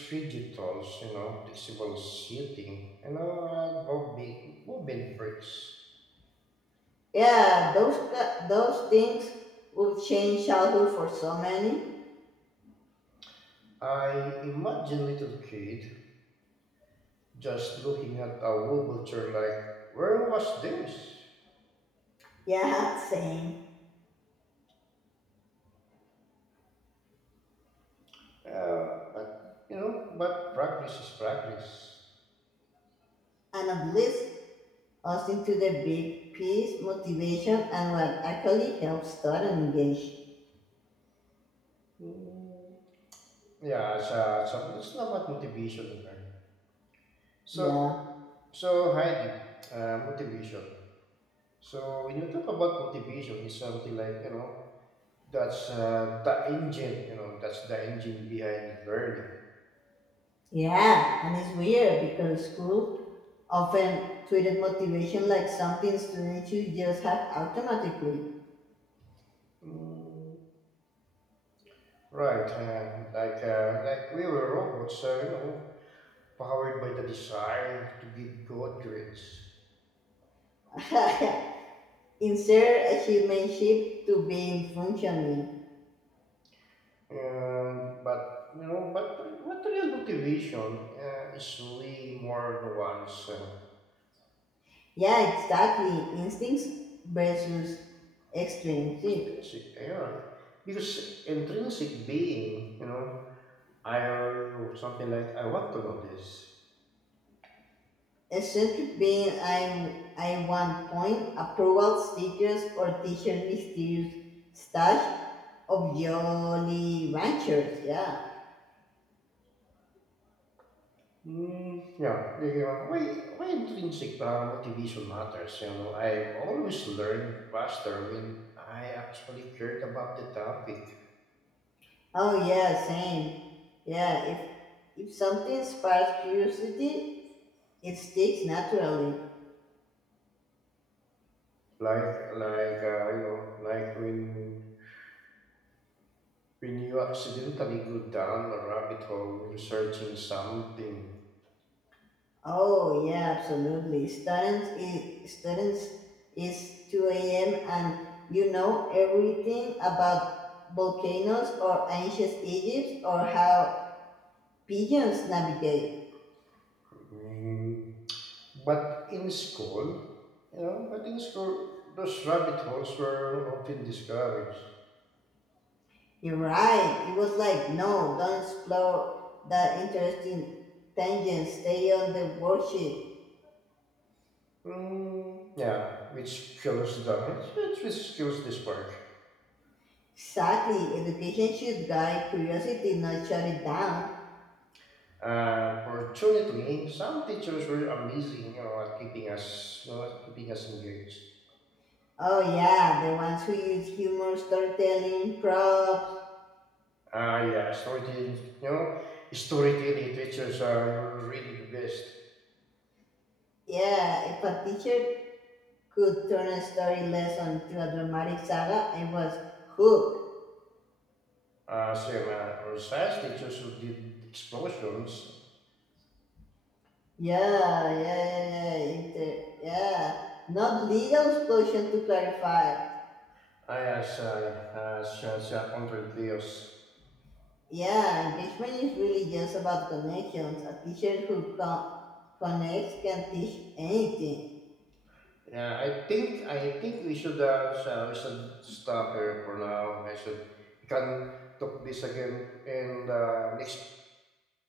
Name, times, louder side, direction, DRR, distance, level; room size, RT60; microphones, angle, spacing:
voice 1, 0.0-5.7 13.2-13.3 13.8-15.9 17.3-21.3 28.4-29.3 29.7-32.0 42.0-42.8 43.6-46.3 47.5-47.9 48.5-49.5 49.7-50.7 51.6-54.5 55.3-59.3 69.6-70.4 72.1-76.1 76.4-79.4 87.1-93.5 99.3-103.2 103.8-106.5 121.2-130.8 141.8-145.1 146.6-151.1 166.9-168.3 168.5-170.1 170.5-174.7 184.6-189.0 194.7-194.9 195.2-201.2 207.1-212.1 221.7-225.3 233.4-236.7 245.1-250.4 250.9-253.8, right 2 dB, 25° right, 0 dB, 0.7 m, -33 dB
voice 2, 7.1-9.3 9.7-11.8 22.5-23.5 33.5-34.2 35.0-40.1 47.5-47.9 60.5-62.9 63.5-64.0 64.3-68.2 80.7-81.4 82.2-83.8 84.1-85.5 95.0-96.7 97.0-97.8 98.3-99.2 108.3-114.1 114.6-115.1 115.7-118.2 125.1-125.2 132.1-133.3 133.9-134.4 135.0-137.0 137.8-139.2 152.4-155.9 156.4-158.0 158.3-160.2 160.7-163.7 164.7-165.9 176.2-179.1 179.4-180.5 181.0-182.9 190.2-194.1 202.2-206.0 213.7-215.1 216.0-219.4 219.7-220.0 227.2-230.2 230.5-232.8 237.7-241.8 242.4-244.4, left 2 dB, 25° left, 1 dB, 0.4 m, -27 dB
5.5 x 2.5 x 2.3 m, 1.2 s
hypercardioid pair, 80°, 0 cm